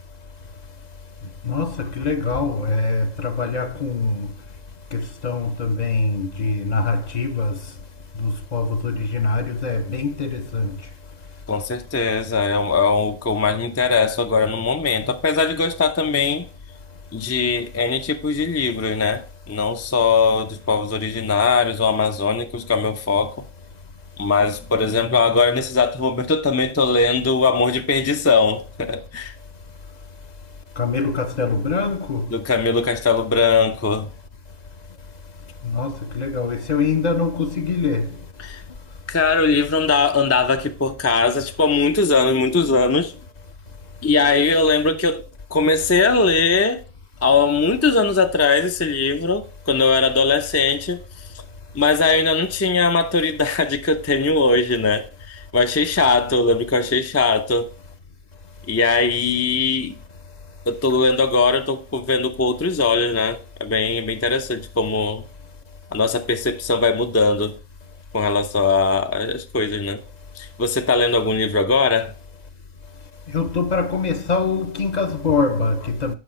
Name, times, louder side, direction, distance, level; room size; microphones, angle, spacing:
voice 1, 1.4-4.3 4.9-7.6 8.2-10.7 30.8-32.3 35.6-38.1 73.3-76.1, left 4 dB, 45° left, 0.7 m, -23 dB
voice 2, 11.5-16.5 17.1-23.4 24.2-29.4 32.3-34.1 38.4-38.6 39.1-43.2 44.0-46.8 47.2-51.0 51.7-57.7 58.7-60.0 60.7-65.2 65.9-67.6 68.1-70.0 70.4-72.1, left 4 dB, 20° left, 0.4 m, -20 dB
8.0 x 5.5 x 4.2 m
omnidirectional pair, 1.0 m